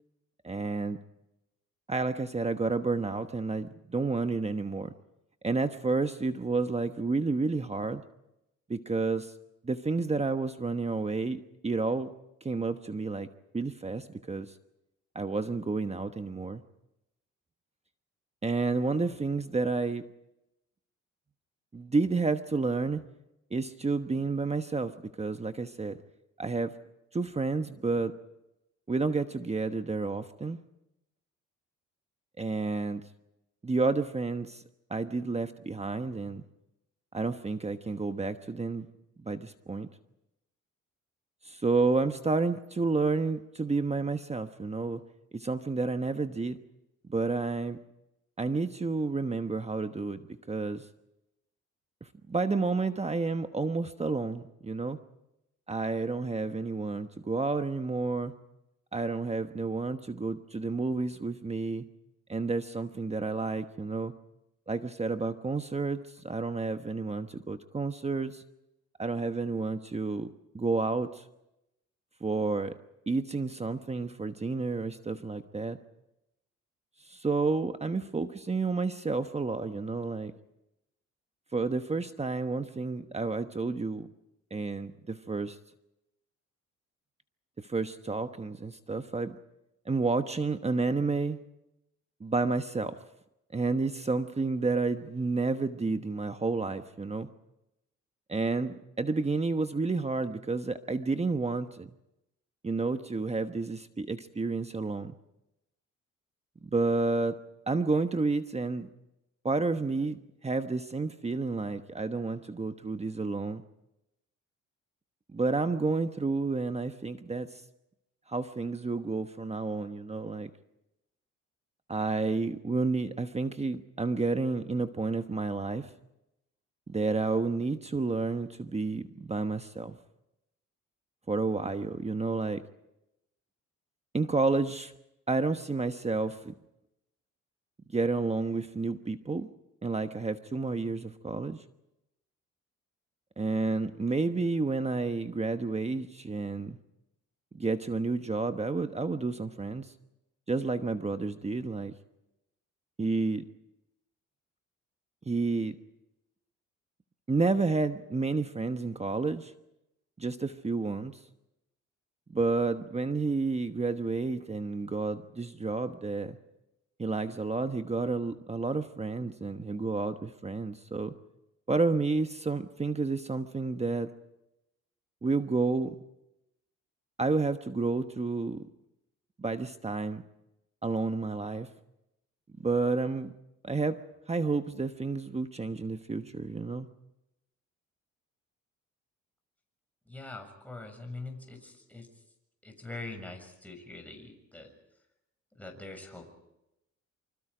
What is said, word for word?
And I, like I said, I got a burnout and I don't want it anymore. And at first, it was like really, really hard because the things that I was running away, it all came up to me like really fast because I wasn't going out anymore. And one of the things that I did have to learn is to being by myself because, like I said, I have two friends, but we don't get together there often. And the other friends I did left behind, and I don't think I can go back to them by this point. So I'm starting to learn to be by myself. You know, it's something that I never did, but I I need to remember how to do it because by the moment I am almost alone. You know, I don't have anyone to go out anymore. I don't have no one to go to the movies with me. And there's something that I like, you know. Like you said about concerts, I don't have anyone to go to concerts. I don't have anyone to go out for eating something for dinner or stuff like that. So I'm focusing on myself a lot, you know, like for the first time, one thing I, I told you in the first the first talkings and stuff, I am watching an anime by myself. And it's something that I never did in my whole life, you know? And at the beginning, it was really hard because I didn't want it, you know, to have this expe- experience alone. But I'm going through it, and part of me have the same feeling like I don't want to go through this alone. But I'm going through, and I think that's how things will go from now on, you know, like I will need, I think it- I'm getting in a point of my life that I will need to learn to be by myself for a while. You know, like in college, I don't see myself getting along with new people. And like I have two more years of college. And maybe when I graduate and get to a new job, I would I would do some friends, just like my brothers did. Like he he never had many friends in college, just a few ones. But when he graduated and got this job that he likes a lot, he got a, a lot of friends and he go out with friends. So part of me some think it is something that will go. I will have to grow through by this time alone in my life. But um, I have high hopes that things will change in the future. You know. Yeah, of course. I mean, it's it's it's it's very nice to hear that you, that that there's hope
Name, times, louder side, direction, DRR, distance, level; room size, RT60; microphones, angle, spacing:
voice 1, 0.4-1.0 1.9-4.9 5.4-8.0 8.7-9.3 9.6-12.1 12.4-13.3 13.5-14.5 15.1-16.6 18.4-20.0 21.7-23.0 23.5-26.0 26.4-26.7 27.1-28.1 28.9-30.6 32.4-33.0 33.6-34.6 34.9-36.4 37.1-38.9 39.2-39.9 41.4-45.0 45.3-46.6 47.1-47.8 48.4-50.9 52.3-55.0 55.7-58.3 58.9-61.8 62.3-64.1 64.7-68.4 69.0-71.2 72.2-72.7 73.1-75.8 77.0-80.3 81.5-84.1 84.5-85.6 87.6-89.3 89.9-91.4 92.2-93.0 93.5-97.3 98.3-101.9 102.6-105.1 106.6-107.4 107.7-108.9 109.4-113.6 115.3-117.6 118.3-120.5 121.9-125.9 126.9-130.0 131.3-132.6 134.1-134.9 135.3-136.5 137.9-139.5 139.8-141.6 143.4-146.8 147.5-149.9 150.5-151.9 153.0-153.4 155.3-155.8 157.3-159.5 160.2-161.2 162.3-166.4 167.0-171.1 171.7-174.1 175.2-176.0 177.2-178.7 179.4-180.2 180.8-181.7 182.6-183.3 183.6-184.0 184.3-186.9, right 3 dB, 20° right, 8 dB, 1.2 m, -30 dB
voice 2, 190.1-192.1 192.6-194.7 195.6-196.3, left 2 dB, 5° left, 3 dB, 6.9 m, -43 dB
27.5 x 25.5 x 5.1 m, 0.87 s
cardioid pair, 90°, 30 cm